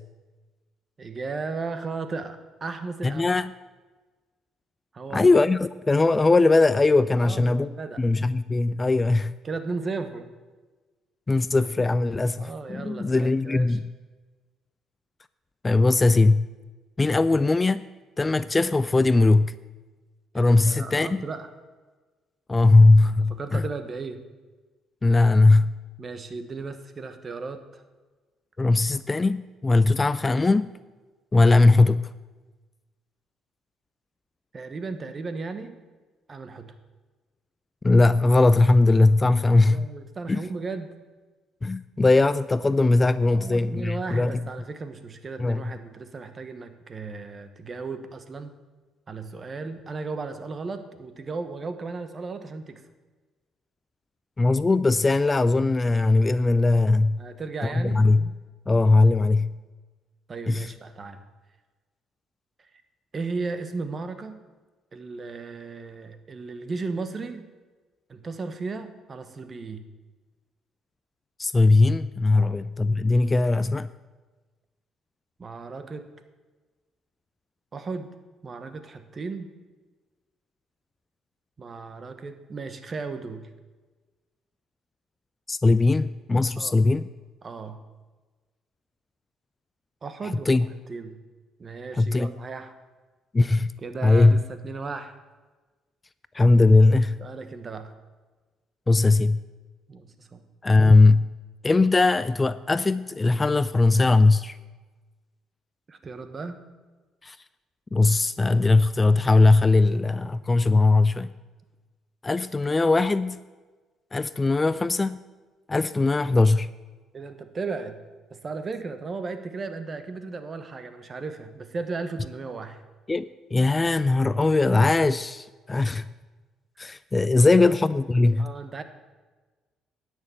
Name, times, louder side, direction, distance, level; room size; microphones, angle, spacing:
voice 1, 1.0-3.3 4.9-5.3 7.2-8.1 9.4-10.3 12.4-13.8 20.3-21.5 23.3-24.2 26.0-27.8 34.5-35.8 36.3-36.7 39.7-40.9 43.3-48.5 49.1-52.8 57.2-58.1 60.3-61.2 63.1-64.4 64.9-67.5 68.1-69.9 72.3-72.6 75.4-76.1 77.7-78.1 78.4-79.5 81.6-83.5 86.6-86.8 87.4-87.8 90.0-91.2 91.6-92.7 93.8-95.1 97.2-97.9 99.9-100.4 105.9-106.6 117.1-118.0 118.3-122.8 127.4-127.7 128.4-128.8, right 4 dB, 35° right, 1.1 m, -35 dB
voice 2, 3.0-3.5 5.1-7.7 8.0-9.3 11.3-13.8 15.6-16.5 17.0-17.8 18.2-19.5 20.3-21.2 22.5-23.6 25.0-25.8 28.6-30.7 31.3-32.1 37.8-39.9 40.3-40.4 41.6-44.4 45.4-45.7 54.4-57.2 57.8-58.3 58.7-59.6 60.5-60.7 71.4-73.9 85.5-87.1 90.5-90.7 91.9-92.3 93.3-93.7 94.0-94.4 96.3-97.2 98.9-99.4 100.6-101.3 101.6-104.6 107.2-107.4 107.9-111.3 112.2-113.4 114.1-115.2 115.7-116.7 123.1-126.0 126.8-128.5, left 3 dB, 25° left, 0.3 m, -20 dB
10.5 x 6.4 x 7.1 m
supercardioid pair, 80°, 0 cm